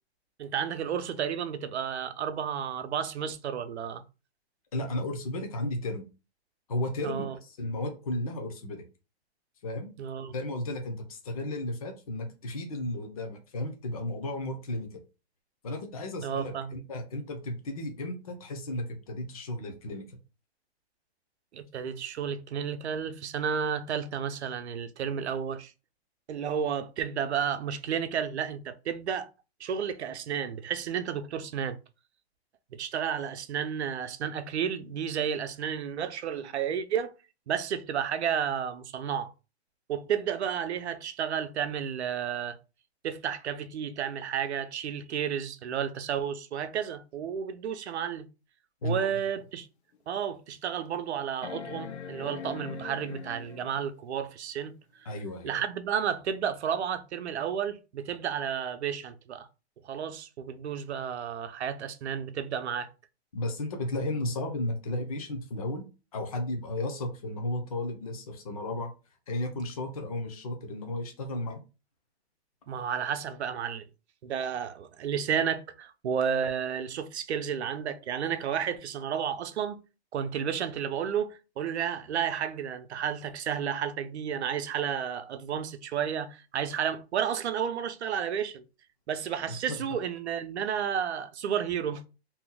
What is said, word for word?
انت عندك القرص تقريبا بتبقى اربع اربع سمستر ولا؟ لا انا اورثوبيدك عندي ترم، هو ترم اه. بس المواد كلها اورثوبيدك، فاهم؟ اه. زي ما قلت لك انت بتستغل اللي فات في انك تفيد اللي قدامك، فاهم؟ تبقى الموضوع مور كلينيكال. فانا كنت عايز اه اسالك، فاهم. انت انت بتبتدي امتى تحس انك ابتديت الشغل الكلينيكال؟ ابتديت الشغل الكلينيكال في سنة تالتة مثلا الترم الأول، اللي هو بتبدأ بقى مش كلينيكال، لا انت بتبدأ شغل كأسنان، بتحس ان انت دكتور سنان، بتشتغل على أسنان أسنان أكريل دي زي الأسنان الناتشورال الحقيقية، بس بتبقى حاجة مصنعة. وبتبدأ بقى عليها تشتغل تعمل آه، تفتح كافيتي، تعمل حاجة، تشيل كيرز اللي هو التسوس وهكذا، وبتدوس يا معلم. وبتش... اه وبتشتغل برضو على أطقم اللي هو الطقم المتحرك بتاع الجماعة الكبار في السن، ايوه ايوه. لحد بقى ما بتبدأ في رابعة الترم الأول بتبدأ على بيشنت بقى وخلاص، وبتدوس بقى حياة أسنان بتبدأ معاك. بس انت بتلاقي ان صعب انك تلاقي بيشنت في الاول، او حد يبقى يثق في ان هو طالب لسه في سنه رابعه ايا يكن شاطر او مش شاطر ان هو يشتغل معاه؟ ما هو على حسب بقى يا معلم، ده لسانك والسوفت سكيلز اللي عندك. يعني انا كواحد في سنه رابعه اصلا كنت البيشنت اللي بقول له بقول له لا لا يا حاج، ده انت حالتك سهله، حالتك دي انا عايز حاله ادفانسد شويه، عايز حاله، وانا اصلا اول مره اشتغل على بيشنت، بس بحسسه ان ان انا سوبر هيرو.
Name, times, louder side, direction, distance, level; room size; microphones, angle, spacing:
voice 1, 0.4-4.0 7.0-7.4 10.0-10.3 16.2-16.8 21.5-25.7 26.3-29.3 29.6-31.8 32.7-37.1 37.5-39.3 39.9-42.6 43.0-48.3 48.8-49.7 50.1-55.1 55.4-59.5 59.8-62.9 72.7-73.9 74.2-79.8 80.1-88.6 89.1-92.0, right 8 dB, 85° right, 0.6 m, -32 dB
voice 2, 4.7-6.0 6.7-8.8 9.6-9.9 10.3-15.0 15.6-20.2 48.8-49.1 55.1-55.6 63.3-65.9 66.1-68.9 69.3-71.6, left 1 dB, 35° left, 0.5 m, -34 dB
sound 1, 49.3-49.4 49.9-50.0 51.4-53.9 55.6-55.7, left 7 dB, 80° left, 0.7 m, -41 dB
2.7 x 2.2 x 3.7 m
hypercardioid pair, 180°, 33 cm